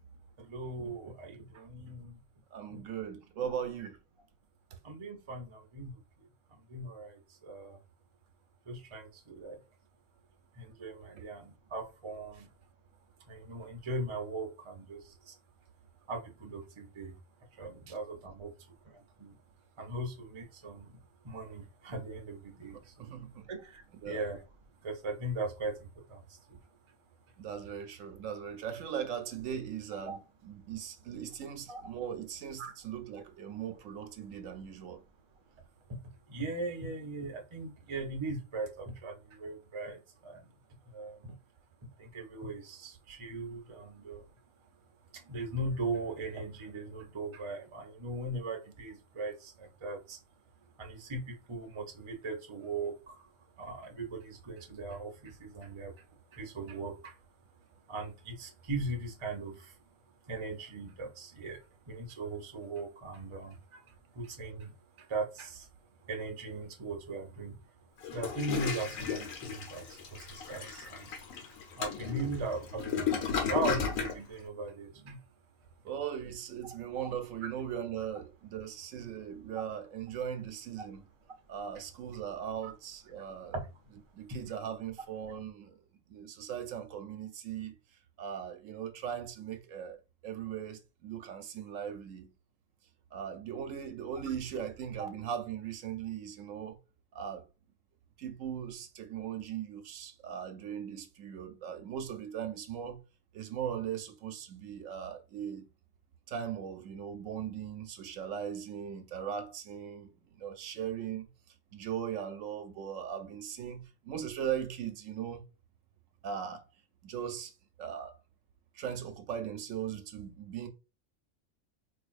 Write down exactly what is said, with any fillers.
Hello, how you doing? I'm good. What about you? I'm doing fine. I'm doing okay. I'm doing alright. Uh, just trying to like enjoy my day and have fun, and you know, enjoy my work and just have a productive day. Actually, that's what I'm up to currently, and also make some money at the end of the day. So Yeah, yeah, because I think that's quite important too. that's very true. That's very true. I feel like uh, today is uh is it seems more it seems to look like a more productive day than usual. Yeah, yeah, yeah. I think yeah, the day is bright actually, very bright, and um, I think everywhere is chilled and. Uh, there's no dull energy, there's no dull vibe. And you know, whenever the day is bright like that, and you see people motivated to work, uh, everybody's going to their offices and their place of work, and it gives you this kind of energy that yeah, we need to also work and um, put in that energy into what we are doing. So I think those are some of the things that consistency and I've been doing that. I've been doing. How have you been doing over there too? Well, it's it's been wonderful. You know, we're on the the season. We are enjoying the season. Uh, schools are out. Uh, the, the kids are having fun. The society and community. Uh, you know, trying to make uh, everywhere look and seem lively. Uh, the only the only issue I think I've been having recently is you know uh, people's technology use uh, during this period. Uh, most of the time, it's more it's more or less supposed to be uh, a time of you know bonding, socializing, interacting, you know, sharing joy and love. But I've been seeing most especially kids, you know, uh, just uh, trying to occupy themselves to being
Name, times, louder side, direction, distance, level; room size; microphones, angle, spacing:
voice 1, 0.4-2.2 2.7-2.8 4.8-6.0 6.5-7.8 8.7-9.6 10.5-12.5 13.3-15.4 16.1-17.1 17.6-18.5 18.8-19.3 19.8-23.1 23.5-24.4 24.8-26.6 30.1-30.2 31.7-31.8 32.6-32.7 36.3-40.5 40.9-41.3 42.0-44.3 45.1-50.2 50.8-53.2 53.6-56.0 56.3-57.2 57.9-59.8 60.3-64.7 65.0-65.7 66.0-67.6 68.1-71.1 71.8-75.2 76.9-77.1 82.6-82.7 83.5-83.7 84.3-84.4 95.0-95.1, right 2 dB, 30° right, 0.6 m, -39 dB
voice 2, 2.5-4.0 17.9-18.0 22.7-23.5 24.0-24.2 27.4-35.0 75.8-81.1 81.5-83.5 84.1-85.8 86.1-87.7 88.2-92.3 93.1-96.8 97.1-97.5 98.2-103.0 103.3-105.6 106.3-111.3 111.7-115.5 116.2-116.6 117.0-117.5 117.8-118.2 118.7-120.7, right 8 dB, 80° right, 1.0 m, -39 dB
Toilet flush, 68.0-74.2, left 7 dB, 90° left, 1.2 m, -34 dB
4.2 x 2.6 x 2.4 m
omnidirectional pair, 1.4 m